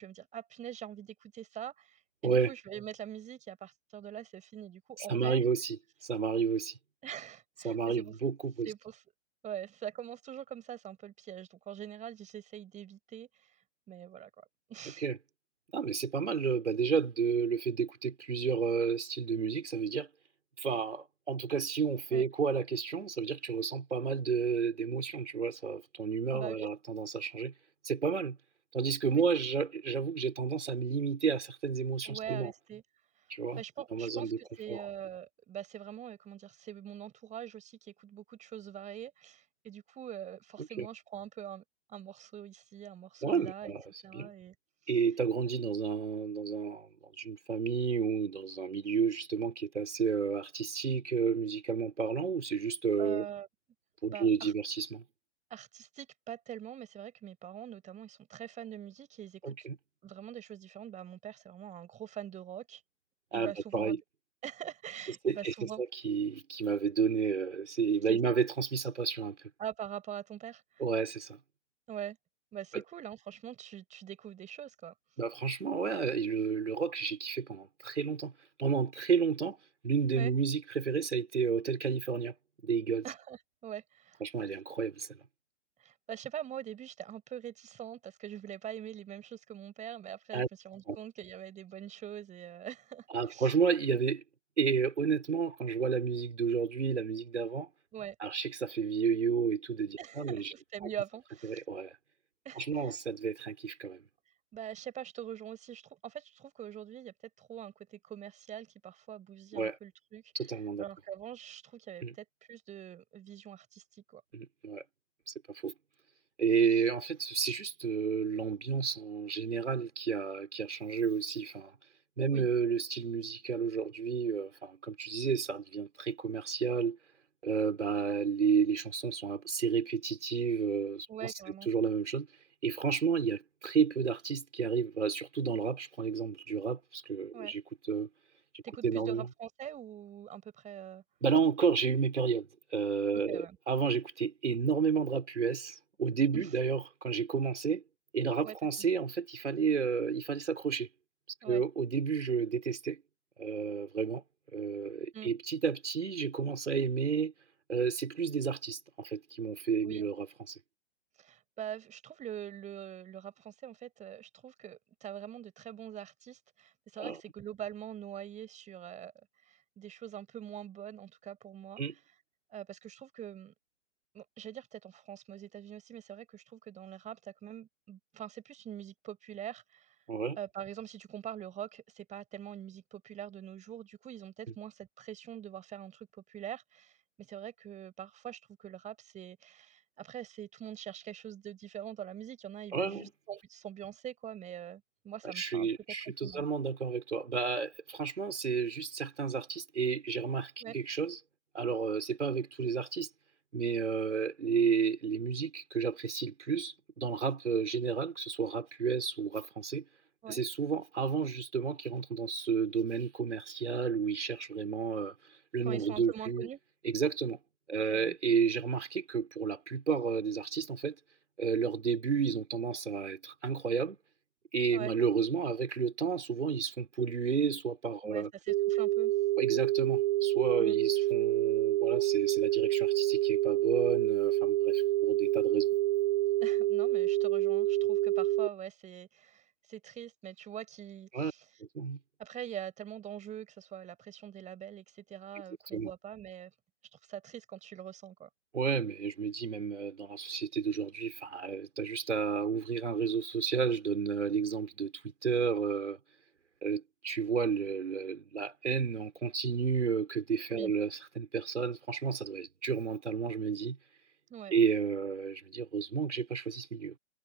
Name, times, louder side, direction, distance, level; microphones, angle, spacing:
voice 1, 0.0-5.4 7.0-8.1 8.6-9.0 9.4-13.5 13.9-15.0 22.1-22.3 26.3-26.7 29.1-29.2 32.0-32.8 33.6-41.6 41.9-43.7 44.0-44.5 53.0-53.5 54.1-54.5 55.5-59.7 60.0-62.8 63.3-64.0 64.4-65.8 68.1-68.2 69.6-70.6 71.9-72.2 72.5-74.9 80.1-80.3 83.0-84.2 85.8-93.5 97.9-98.2 100.0-101.6 102.4-102.9 104.5-110.2 110.8-114.2 122.3-122.5 131.1-131.7 137.3-137.5 138.6-141.0 143.1-143.6 146.3-146.4 148.4-148.5 151.4-151.6 155.1-155.3 159.8-160.1 161.2-169.1 169.5-171.8 172.5-173.5 174.1-179.9 180.4-186.9 187.2-195.7 196.2-196.4 200.6-200.8 210.2-210.4 215.6-216.6 217.9-218.1 224.7-225.0 228.0-229.1 230.6-230.7 236.4-241.4 242.2-246.5 247.1-248.3 260.5-260.7 264.3-264.5, right 11 dB, 20° right, 6.0 m, -44 dB
voice 2, 5.0-6.8 7.6-8.7 15.0-15.2 15.7-20.1 20.6-27.5 27.8-28.4 28.7-32.5 33.3-33.6 33.9-34.4 34.7-34.9 40.6-40.9 43.2-44.3 44.9-46.9 47.2-53.3 54.0-55.0 59.4-59.8 63.3-64.0 65.2-69.4 70.8-71.4 72.7-72.8 75.2-78.3 78.6-79.6 79.8-82.4 82.6-83.0 84.2-85.2 90.3-90.5 90.9-91.0 93.1-94.2 94.6-97.7 98.2-100.5 100.8-100.9 101.5-101.9 102.6-104.0 109.5-109.8 110.3-110.8 112.0-112.1 114.3-114.8 115.3-115.7 116.4-121.7 122.2-127.0 127.4-131.3 131.7-132.3 132.6-138.1 138.5-139.3 141.2-147.8 148.1-150.9 151.5-153.0 153.4-154.2 154.5-157.3 157.7-160.6 167.0-167.2 171.8-171.9 180.1-180.4 192.7-193.1 195.2-201.2 201.5-203.1 203.5-209.8 210.3-216.5 216.8-217.4 217.7-221.0 221.4-224.0 224.5-228.3 229.4-235.7 241.1-241.3 241.7-242.0 245.7-245.9 248.5-256.0 256.6-263.8 264.5-266.9, right 6 dB, 75° right, 4.7 m, -31 dB
sound 1, 228.5-238.5, right 16 dB, 40° right, 1.1 m, -28 dB
figure-of-eight pair, 120°, 35 cm